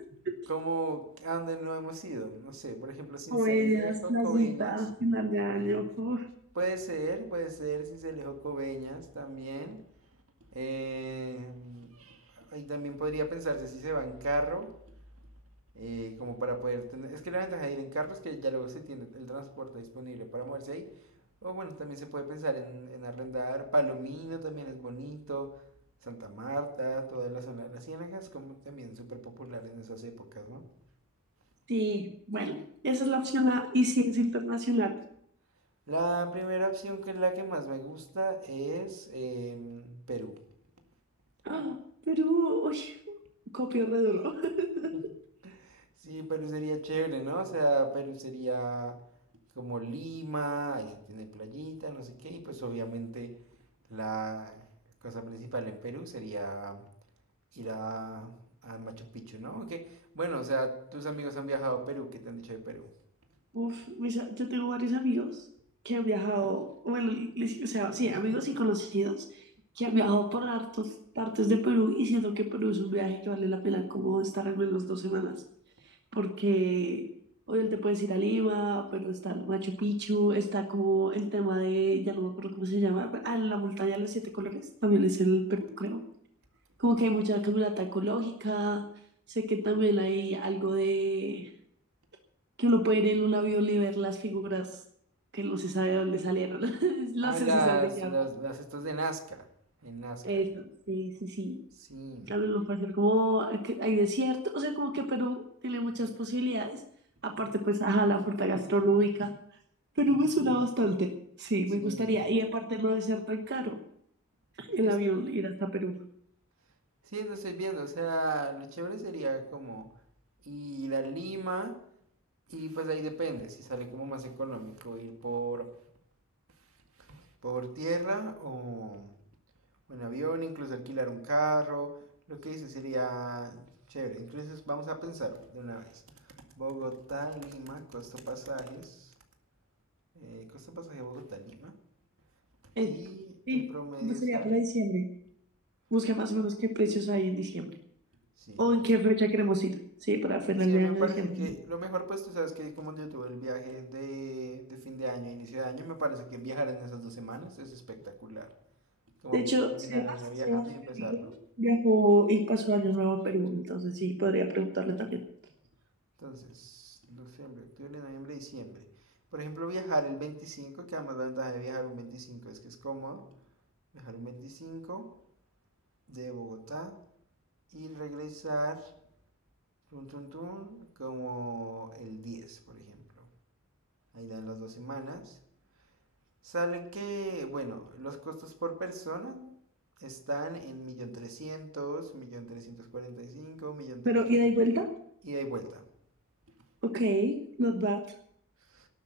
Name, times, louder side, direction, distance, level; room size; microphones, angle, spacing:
voice 1, 0.5-4.8 6.6-9.8 10.5-14.7 15.7-20.9 21.4-25.5 26.0-30.6 35.9-40.4 45.4-49.0 49.6-53.3 53.9-54.6 55.0-56.8 57.5-58.3 58.6-62.9 97.2-99.4 99.8-100.4 101.8-102.3 111.8-112.2 114.8-115.0 117.1-119.9 120.5-121.8 122.5-125.7 127.1-129.1 129.9-131.9 132.3-136.0 136.6-139.1 140.2-141.7 142.8-144.6 148.5-148.6 150.7-158.5 159.2-161.3 166.2-168.8 169.3-173.2 173.9-175.1 176.1-177.0 177.7-178.8 179.9-183.3 184.1-185.4 186.4-189.5 190.0-194.2 195.2-195.9, right 2 dB, 85° right, 2.0 m, -35 dB
voice 2, 3.3-6.2 31.7-35.0 41.4-41.8 42.1-43.2 43.5-44.9 63.5-65.4 65.8-69.4 69.8-75.3 76.1-77.0 77.5-86.0 86.8-88.8 89.3-91.5 92.6-94.8 95.3-97.8 100.2-101.6 102.2-106.8 107.2-109.3 110.0-111.1 111.4-113.8 114.6-116.0 142.8-142.9 143.5-143.6 144.0-145.1 145.9-147.7 148.6-149.7 150.0-151.5 159.3-160.1 160.4-160.6 160.9-161.3 161.6-165.2 194.0-194.9 196.8-198.1, right 1 dB, 55° right, 1.2 m, -28 dB
12.0 x 8.4 x 9.0 m
head